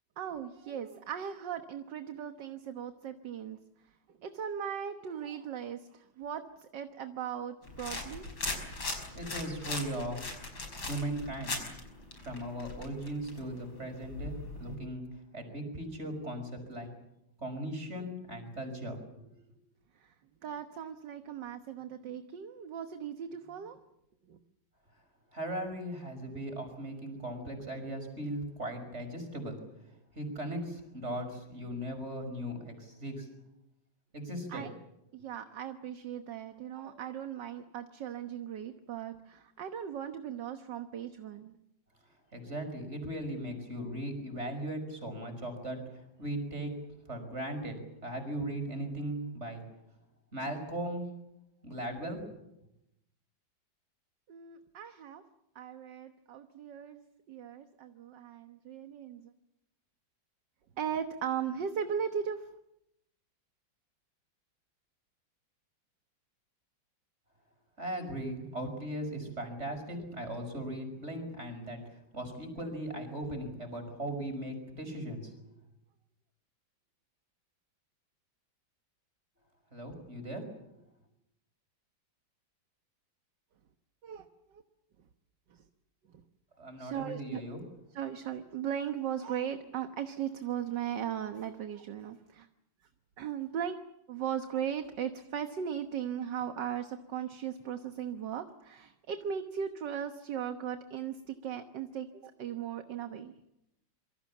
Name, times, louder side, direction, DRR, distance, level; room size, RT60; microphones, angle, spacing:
voice 1, 0.2-3.6 4.2-8.3 20.0-20.1 20.4-23.8 24.3-24.4 34.5-34.7 35.1-41.6 54.3-55.2 55.6-59.3 60.8-62.5 84.0-84.3 84.5-84.6 85.5-85.6 86.8-87.4 88.0-92.5 93.2-93.8 94.1-103.3, right 8 dB, 65° right, 7 dB, 1.8 m, -38 dB
sound 1, 7.6-14.8, left 3 dB, 80° left, 6.0 m, -40 dB
voice 2, 9.2-10.5 10.9-11.6 12.2-15.0 15.3-16.9 17.4-19.3 25.3-29.6 30.1-33.3 34.1-34.6 42.3-46.7 47.1-47.8 48.0-49.6 50.3-51.1 51.6-52.2 67.8-75.4 79.7-80.7 86.6-87.6, right 1 dB, 35° right, 6 dB, 6.0 m, -38 dB
27.0 x 24.0 x 7.3 m, 0.84 s
omnidirectional pair, 2.1 m